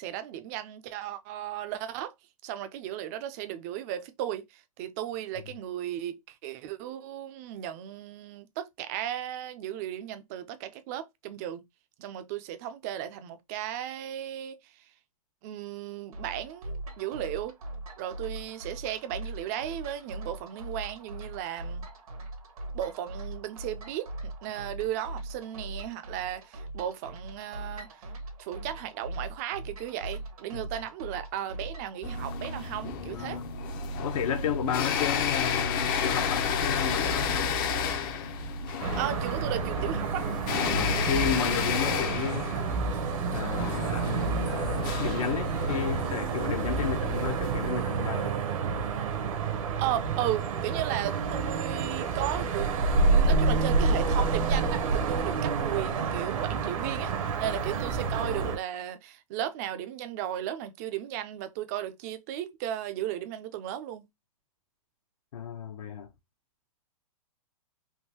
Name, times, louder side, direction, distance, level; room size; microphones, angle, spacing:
voice 1, 0.0-2.1 2.4-11.6 12.0-14.7 15.4-17.6 18.0-21.9 22.7-28.0 28.4-33.4 38.7-40.3 49.4-49.5 49.8-52.7 53.1-57.1 57.4-64.0, right 11 dB, 30° right, 0.4 m, -35 dB
sound 1, 16.1-32.0, right 1 dB, 80° right, 1.1 m, -41 dB
sound 2, 32.0-47.7, left 5 dB, 35° left, 0.5 m, -32 dB
voice 2, 33.1-33.5 34.0-37.5 40.7-42.5 43.3-48.3 65.3-66.1, left 8 dB, 75° left, 0.8 m, -32 dB
sound 3, 38.8-58.6, right 4 dB, 65° right, 0.8 m, -29 dB
3.6 x 2.6 x 2.7 m
hypercardioid pair, 160°, 18 cm